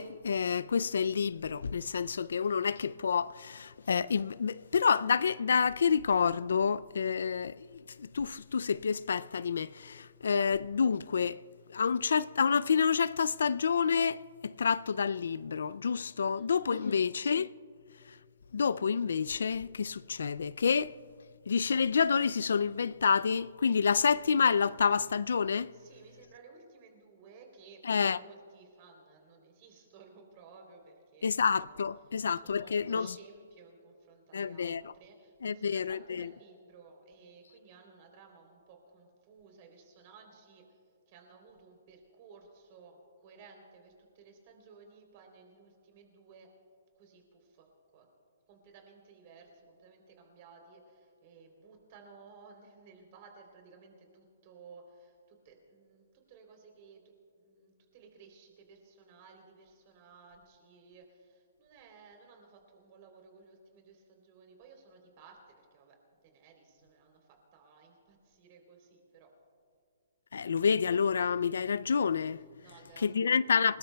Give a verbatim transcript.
eh, questo è libero, nel senso che uno non è che può eh, in, però da che, da che ricordo eh, tu, tu sei più esperta di me, eh, dunque a, un cert, a una, fino a una certa stagione è tratto dal libro, giusto? Dopo invece dopo invece che succede? Che gli sceneggiatori si sono inventati, quindi la settima e l'ottava stagione? Sì, mi sembra le ultime due che per Eh, molti fan non esistono proprio perché esatto, esatto, sono perché non... l'esempio in confronto È alle vero, altre, è sono vero, è tratte dal vero. libro e quindi hanno una trama un po' confusa, i personaggi che hanno avuto un percorso coerente per tutte le stagioni, poi nelle ultime due così, puff, co- completamente diversi, completamente cambiati e buttano ne- nel water praticamente tutto, tutte, mh, tutte le cose che, tut- mh, tutte le crescite personali di personaggi. Non è- non hanno fatto un buon lavoro con le ultime due stagioni. Poi io sono di parte perché, vabbè, Daenerys me l'hanno fatta impazzire così, però Eh, lo vedi allora, mi dai ragione, no, che allora, diventa una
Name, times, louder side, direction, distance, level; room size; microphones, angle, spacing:
voice 1, 0.0-11.4 11.7-17.5 18.5-21.0 21.5-25.7 27.9-28.2 31.2-33.1 34.3-34.8 35.4-36.3 70.3-72.4 73.0-73.8, left 6 dB, 80° left, 0.3 m, -28 dB
voice 2, 16.2-17.0 25.7-31.9 32.3-40.8 41.1-46.5 46.9-47.7 47.9-48.0 48.5-66.0 66.2-69.3 72.6-73.6, right 4 dB, 30° right, 3.4 m, -57 dB
28.5 x 19.0 x 2.3 m
hypercardioid pair, 170°, 0 cm